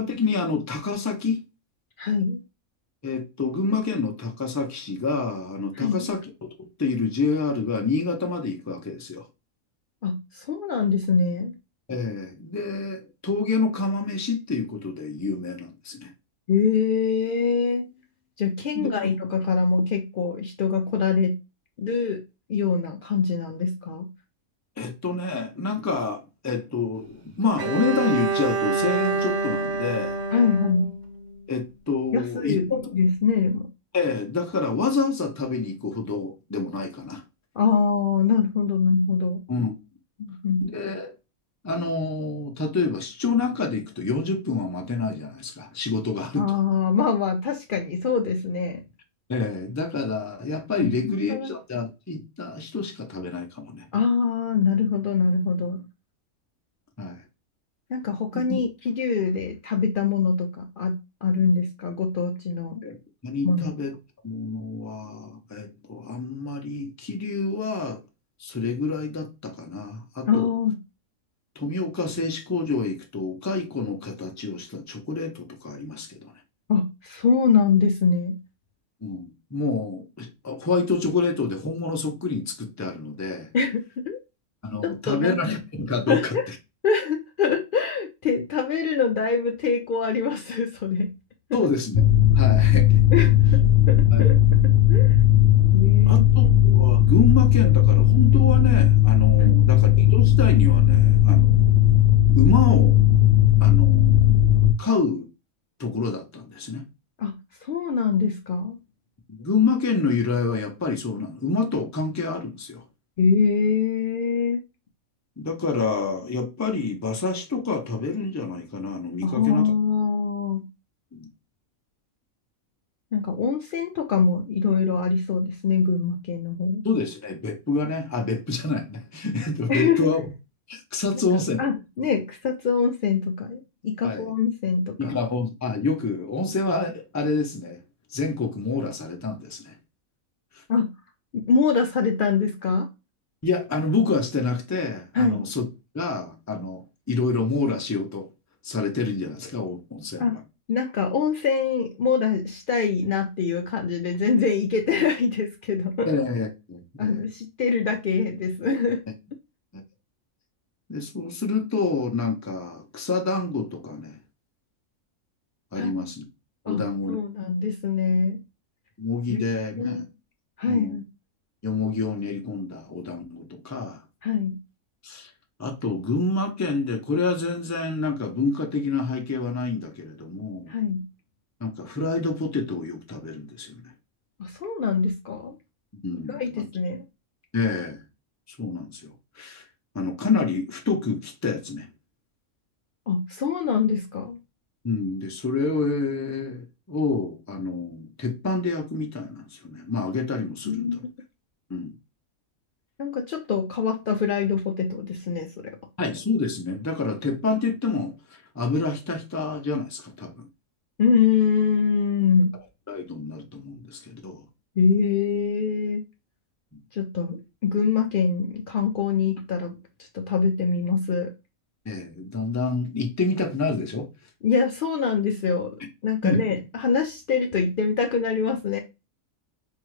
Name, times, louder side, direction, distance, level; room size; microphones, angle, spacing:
voice 1, 0.0-1.4 3.0-9.3 11.9-16.1 18.7-18.9 24.8-30.2 31.5-32.8 33.9-37.2 39.5-39.7 40.6-41.1 41.6-46.4 49.3-53.9 57.0-57.2 58.5-58.7 62.8-63.0 63.2-63.9 64.2-68.0 68.4-70.5 71.6-76.3 79.0-83.5 84.6-86.4 91.5-92.0 92.3-93.0 94.1-94.3 96.1-101.6 102.3-103.0 103.6-104.3 104.8-105.3 105.8-106.9 109.3-112.8 115.4-119.7 121.1-121.3 126.8-130.3 130.7-131.6 134.0-134.3 135.0-137.8 138.1-139.8 140.6-140.7 143.4-145.6 145.9-148.3 148.6-150.4 156.1-157.2 159.7-159.8 160.9-164.2 165.7-166.3 166.6-167.2 169.0-170.0 170.7-171.0 171.6-174.0 175.0-175.3 175.6-180.8 181.6-183.9 186.0-186.6 187.5-188.0 188.5-189.6 189.9-191.9 194.8-201.0 201.7-201.9 206.0-210.5 212.9-214.4 221.9-224.1 226.2-226.4, left 4 dB, 25° left, 0.4 m, -27 dB
voice 2, 2.0-2.4 5.7-6.1 10.0-11.6 16.5-17.9 18.4-21.4 21.8-22.2 22.5-24.1 30.3-30.9 32.1-33.7 37.6-39.4 40.2-40.6 46.4-48.8 50.8-51.5 53.9-55.9 57.9-62.8 63.4-63.7 70.3-70.8 76.7-78.4 83.5-84.2 85.0-85.4 86.1-86.4 86.8-91.1 91.5-91.6 93.1-95.2 95.7-96.5 99.4-99.7 107.2-108.8 113.2-114.6 119.2-120.7 123.1-126.8 129.7-130.1 131.6-135.1 140.7-140.9 141.3-142.9 145.1-145.5 150.2-150.4 150.7-156.2 157.0-159.0 165.7-166.1 166.7-168.4 169.3-169.4 169.8-170.0 170.6-171.0 174.2-174.6 180.7-181.1 184.4-185.6 186.3-187.0 193.1-194.4 200.7-201.1 203.0-205.8 211.0-212.5 214.8-216.0 216.9-221.3 224.4-228.8, left 5 dB, 90° left, 0.4 m, -24 dB
Bowed string instrument, 27.6-31.6, right 4 dB, 60° right, 0.9 m, -27 dB
Mechanical fan, 91.9-104.7, left 12 dB, 60° left, 0.7 m, -16 dB
4.5 x 2.4 x 3.1 m
omnidirectional pair, 1.4 m